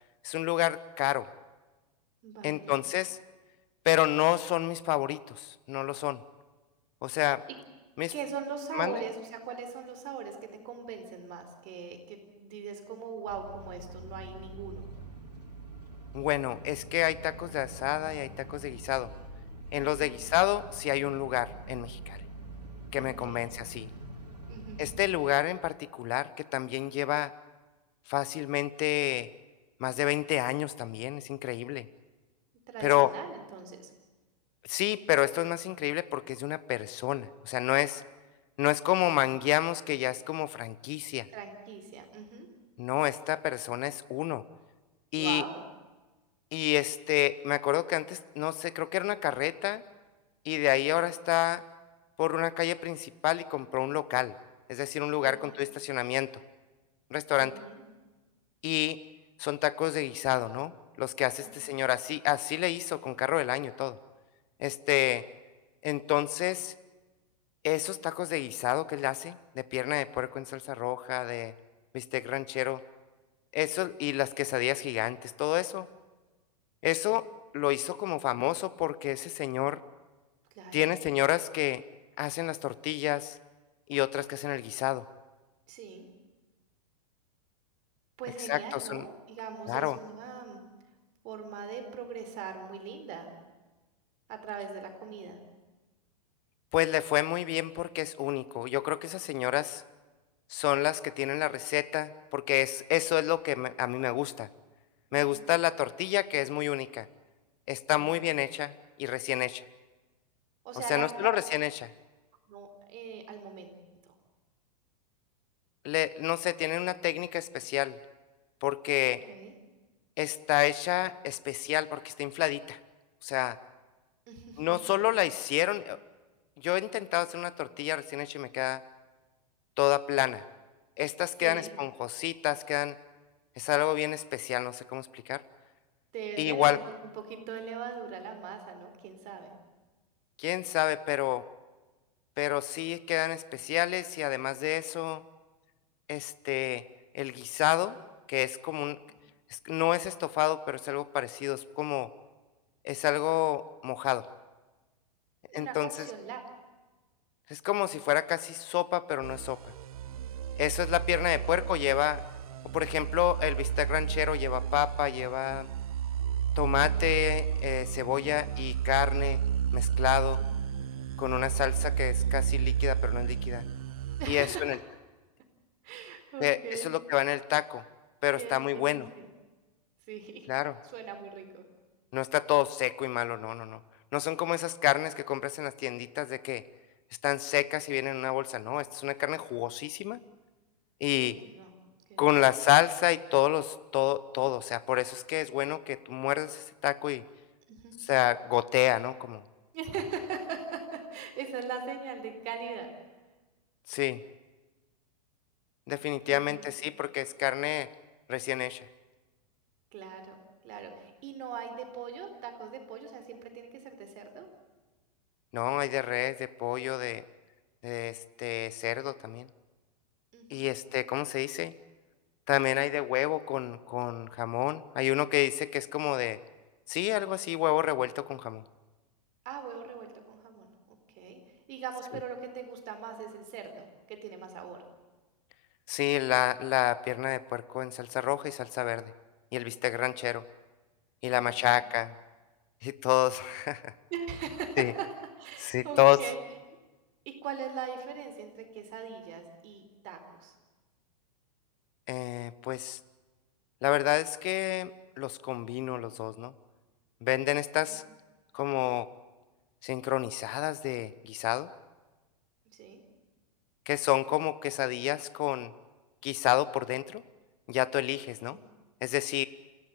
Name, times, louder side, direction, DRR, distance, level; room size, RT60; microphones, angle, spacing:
voice 1, 0.2-1.3 2.4-3.2 3.8-6.2 7.0-7.4 8.0-8.1 8.7-9.0 16.1-19.1 19.7-22.2 22.9-23.9 24.8-27.3 28.1-29.3 29.8-31.9 32.8-33.1 34.7-38.0 38.6-41.3 42.8-44.4 45.1-45.4 46.5-49.8 50.4-51.6 52.2-54.3 54.7-56.3 57.1-57.5 58.6-59.0 59.4-64.0 64.6-65.2 65.8-66.7 67.6-71.5 71.9-72.8 73.5-75.9 76.8-77.3 77.5-79.8 80.7-81.8 82.2-83.4 83.9-85.0 88.5-89.1 89.7-90.0 96.7-99.8 100.5-104.5 105.1-107.1 107.7-108.7 109.0-109.6 110.9-111.9 115.8-118.0 118.6-119.2 120.2-122.8 123.2-123.6 124.6-126.0 126.6-128.8 129.8-130.4 131.0-133.0 133.6-135.4 136.4-136.8 140.4-141.4 142.4-145.2 146.1-146.8 147.1-148.0 148.3-149.0 149.5-152.1 152.8-154.3 155.5-155.9 157.5-159.6 160.6-162.2 162.7-165.7 166.6-169.4 169.7-170.4 171.2-173.6 174.3-174.8 176.4-177.8 178.2-179.1 180.5-180.7 182.1-183.8 184.1-186.6 187.2-190.2 191.0-191.4 192.2-197.2 198.0-199.4 203.9-204.2 205.9-207.9 208.3-208.9 215.5-217.2 217.8-219.5 220.5-221.7 222.5-226.4 226.9-228.6 235.9-239.1 239.5-240.4 241.2-242.1 242.8-243.9 244.8-244.9 245.6-246.2 252.1-253.0 253.8-254.9 255.2-256.5 257.2-258.0 258.5-259.1 259.8-261.7 263.9-265.7 266.2-267.2 267.7-268.6 269.0-269.4, left 19 dB, 40° left, 19 dB, 0.9 m, -29 dB
voice 2, 2.2-2.8 8.1-10.4 10.6-14.9 19.7-20.1 22.9-23.4 24.5-24.8 32.7-33.9 41.3-42.5 45.1-45.7 55.2-55.4 57.4-57.9 61.4-61.5 80.5-80.9 85.7-86.1 88.2-90.6 91.2-93.3 94.3-95.4 105.1-105.5 107.9-108.1 110.6-111.4 112.5-113.8 119.0-119.5 124.3-125.1 131.4-131.7 136.1-139.5 155.5-156.4 161.4-161.6 168.2-168.3 170.4-170.5 171.4-171.6 174.2-174.8 175.8-176.9 178.4-179.3 180.1-180.5 180.9-181.6 191.1-191.7 192.1-192.4 197.7-197.9 199.7-202.9 206.3-206.6 209.9-214.5 220.3-220.7 229.4-230.7 231.2-231.4 231.7-234.8 241.3-241.8 244.1-245.1 245.4-246.4 247.3-250.6 262.7-263.0 268.5-268.7, right 7 dB, 40° right, 7 dB, 4.3 m, -40 dB
sound 1, 13.3-25.1, right 2 dB, 90° right, 4.2 m, -44 dB
sound 2, 159.2-174.3, right 9 dB, 65° right, 0.8 m, -31 dB
27.5 x 17.0 x 8.8 m, 1.2 s
figure-of-eight pair, 100°, 20 cm